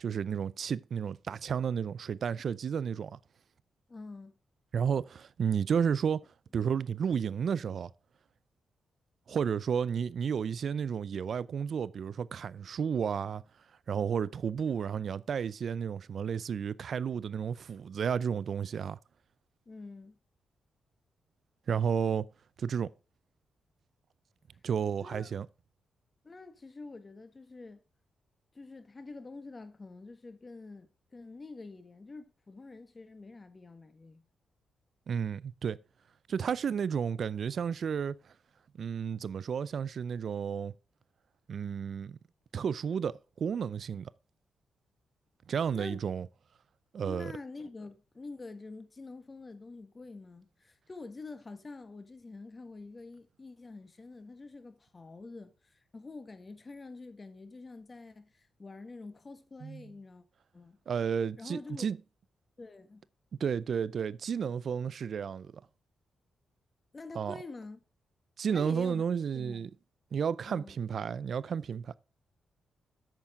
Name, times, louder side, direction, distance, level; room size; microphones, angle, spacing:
voice 1, 0.0-3.2 4.7-6.2 6.5-7.9 9.3-13.4 13.9-19.0 21.7-22.3 22.6-22.9 24.6-25.5 35.1-35.8 36.3-38.3 38.8-40.7 41.5-42.2 42.5-44.1 45.5-46.3 46.9-47.3 59.6-59.8 60.9-62.0 63.4-65.5 67.2-67.4 68.4-69.7 70.1-71.9, right 7 dB, 60° right, 0.3 m, -32 dB
voice 2, 3.9-4.3 19.7-20.2 25.0-25.3 26.2-27.8 28.5-34.2 45.7-46.0 47.0-60.2 60.5-60.8 61.4-61.9 62.6-63.0 66.9-67.8 68.5-69.0 69.3-69.7 70.5-70.7, left 3 dB, 30° left, 1.4 m, -46 dB
8.9 x 7.2 x 3.6 m
cardioid pair, 90°, 0 cm